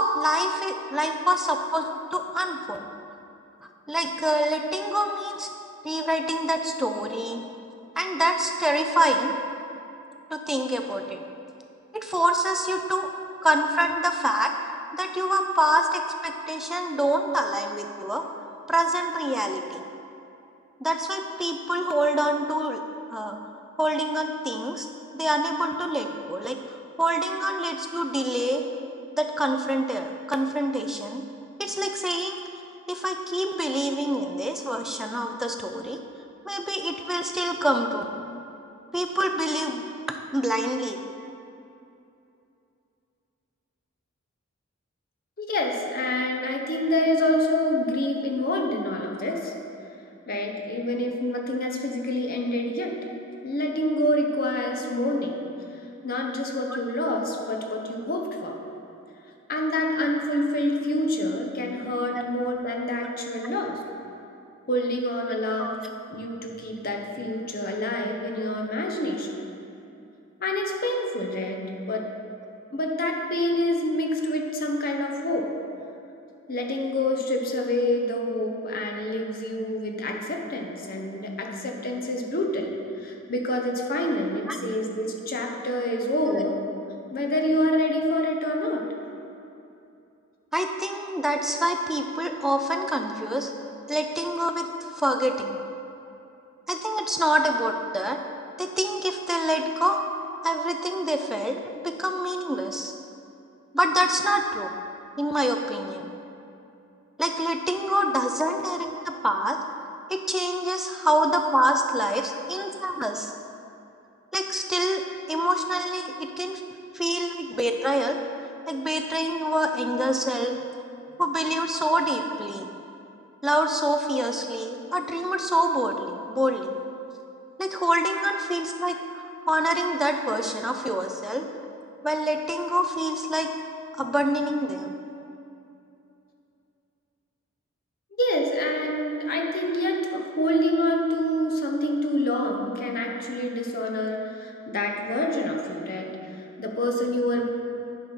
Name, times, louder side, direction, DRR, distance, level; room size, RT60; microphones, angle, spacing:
voice 1, 0.0-2.8 3.9-5.5 5.8-7.4 8.0-9.3 10.3-11.2 11.9-13.1 13.4-14.5 14.9-18.2 18.7-19.8 20.8-22.8 23.1-23.4 23.8-24.9 25.1-28.6 29.2-31.2 31.6-32.4 32.9-36.0 36.5-38.1 38.9-39.8 40.3-41.0 65.6-65.7 84.5-84.6 90.5-93.5 93.9-94.7 95.0-95.6 96.7-98.2 98.6-100.0 100.4-102.9 103.7-104.8 105.2-106.1 107.2-109.6 110.1-113.3 114.3-115.0 115.3-116.6 116.9-118.2 118.7-120.6 121.2-122.7 123.4-126.8 127.6-131.4 132.0-133.5 134.0-134.9, equal, ahead, 3 dB, 0.4 m, -26 dB
voice 2, 45.4-49.5 50.3-52.9 53.4-55.4 56.0-58.6 59.5-63.8 64.7-65.7 66.1-69.4 70.4-72.0 72.7-75.5 76.5-82.7 83.0-86.6 87.1-88.8 138.2-146.1 146.4-147.5, left 1 dB, 45° left, 2 dB, 0.8 m, -27 dB
9.9 x 5.9 x 4.0 m, 2.7 s
head